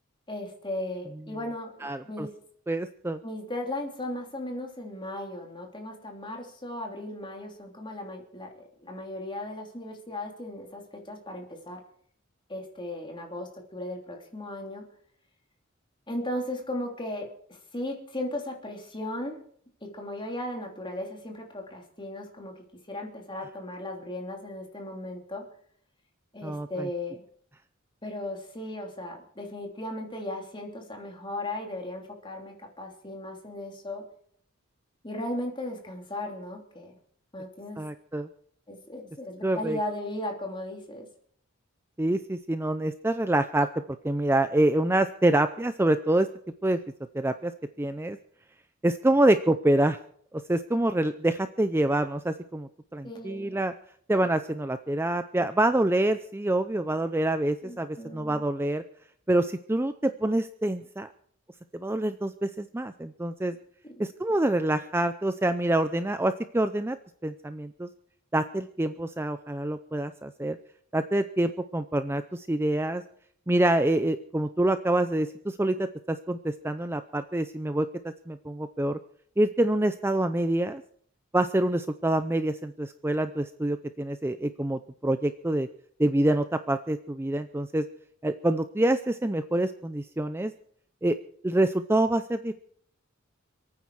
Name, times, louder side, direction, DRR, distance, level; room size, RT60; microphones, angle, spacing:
voice 1, 0.3-2.3 3.2-11.8 12.5-14.9 16.1-19.4 19.8-25.4 26.3-27.2 28.0-34.0 35.0-36.9 37.3-37.8 38.7-41.1 53.0-53.6 57.6-58.4 63.8-64.0, left 1 dB, 25° left, 1 dB, 3.1 m, -36 dB
voice 2, 1.8-2.3 2.7-3.2 26.4-26.9 37.8-38.3 39.4-39.8 42.0-43.7 44.0-46.3 46.6-46.8 47.1-47.5 47.8-48.2 48.8-50.0 50.3-53.7 54.1-58.8 59.3-61.1 61.7-63.5 64.0-67.0 67.2-67.9 68.3-70.6 70.9-73.0 73.5-77.9 78.3-79.0 79.4-80.8 81.3-85.7 86.0-87.9 88.2-90.5 91.0-91.1 91.4-92.5, right 1 dB, 10° right, 10 dB, 0.5 m, -26 dB
27.5 x 9.4 x 4.8 m, 0.63 s
head